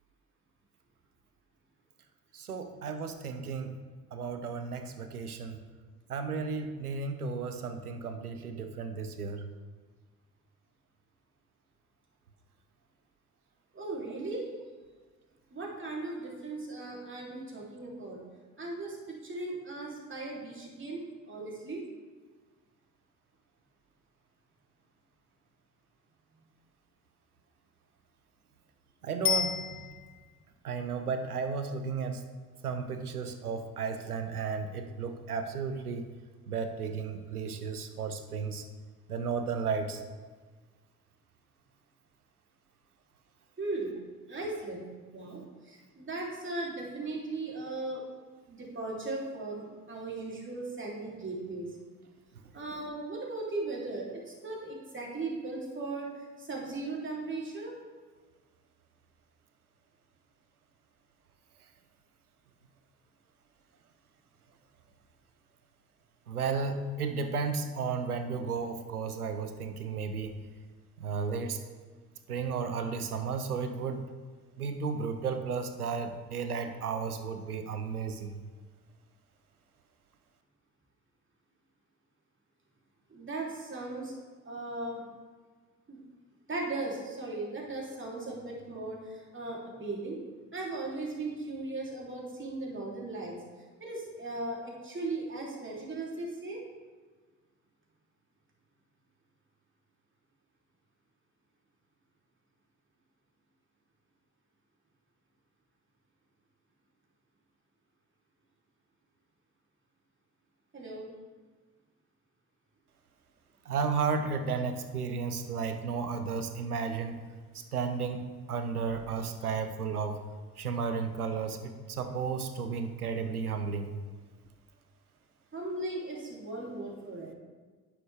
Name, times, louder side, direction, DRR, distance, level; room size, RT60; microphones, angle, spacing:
voice 1, 2.3-3.8 4.1-5.6 6.1-9.4 29.0-29.9 30.6-32.2 32.6-36.1 36.5-38.6 39.1-40.0 66.3-70.4 71.0-71.6 72.3-74.0 74.6-78.4 113.7-117.2 117.5-118.2 118.5-120.2 120.6-123.9, right 5 dB, 85° right, 8 dB, 0.8 m, -33 dB
voice 2, 13.7-14.5 15.5-18.2 18.6-21.8 43.6-44.0 44.3-44.8 45.1-48.0 48.5-51.7 52.5-57.7 83.1-84.2 84.4-85.1 85.9-86.0 86.5-90.2 90.5-93.4 93.8-96.6 110.7-111.1 125.5-127.3, right 2 dB, 25° right, -3 dB, 3.3 m, -37 dB
Bicycle bell, 29.3-30.4 39.4-39.5, left 8 dB, 80° left, 0.6 m, -31 dB
11.0 x 10.5 x 3.5 m, 1.4 s
figure-of-eight pair, 50°, 44 cm